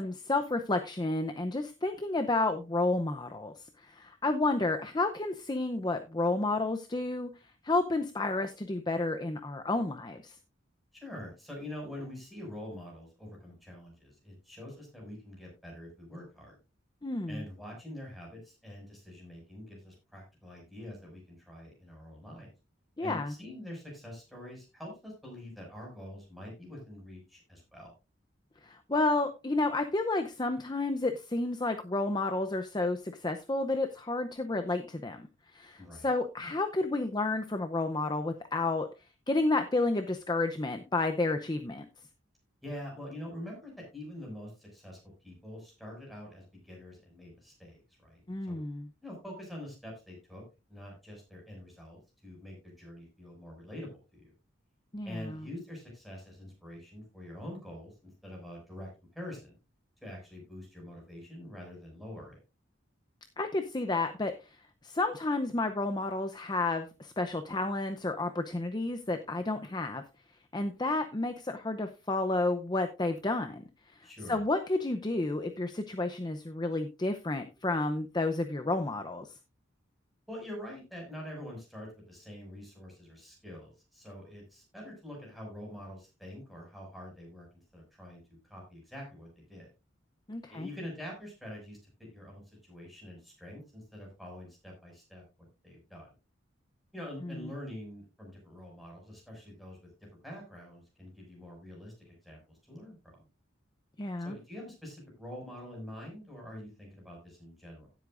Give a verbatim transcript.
some self reflection and just thinking about role models. I wonder, how can seeing what role models do help inspire us to do better in our own lives? Sure. So, you know, when we see role models overcome challenges, it shows us that we can get better if we work hard. Hmm, And watching their habits and decision making gives us practical ideas that we can try in our own lives. And yeah, seeing their success stories helps us believe that our goals might be within reach as well. well, you know, I feel like sometimes it seems like role models are so successful that it's hard to relate to them. Right. So, how could we learn from a role model without getting that feeling of discouragement by their achievements? Yeah, well, you know, remember that even the most successful people started out as beginners and made mistakes, right? So, Mm, you know, focus on the steps they took, not just their end results, to make their journey feel more relatable to you. And yeah. use their success as inspiration for your own goals instead of a direct comparison to actually boost your motivation rather than lower it. I could see that, but sometimes my role models have special talents or opportunities that I don't have, and that makes it hard to follow what they've done. So, Sure. what could you do if your situation is really different from those of your role models? Well, you're right that not everyone starts with the same resources or skills. So it's better to look at how role models think or how hard they work instead of trying to copy exactly what they did. And you Okay. can adapt your strategies to fit your own situation and strengths instead of following step by step what they've done. You know, and, and Mm. learning from different role models, especially those with different backgrounds, can give you more realistic examples to learn from. So, Yeah. do you have a specific role model in mind, or are you thinking about this in general?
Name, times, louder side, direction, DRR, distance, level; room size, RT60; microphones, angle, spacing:
voice 1, 0.0-7.3 7.6-10.4 17.0-17.4 23.0-23.3 28.6-35.3 35.5-38.9 39.3-41.9 48.3-48.9 54.9-55.5 63.4-64.6 64.8-70.0 70.5-79.4 90.3-90.7 97.2-97.4 104.0-104.4, left 2 dB, 20° left, 7 dB, 0.6 m, -31 dB
voice 2, 10.9-16.6 17.3-22.5 23.0-27.9 35.8-36.1 42.6-48.6 49.0-50.4 50.7-54.3 55.0-59.5 60.0-62.4 74.0-74.4 80.3-88.2 88.5-89.7 90.5-96.1 96.9-99.9 100.2-103.3 104.2-107.9, left 1 dB, ahead, -2 dB, 6.1 m, -45 dB
16.5 x 8.2 x 2.5 m, 0.28 s
head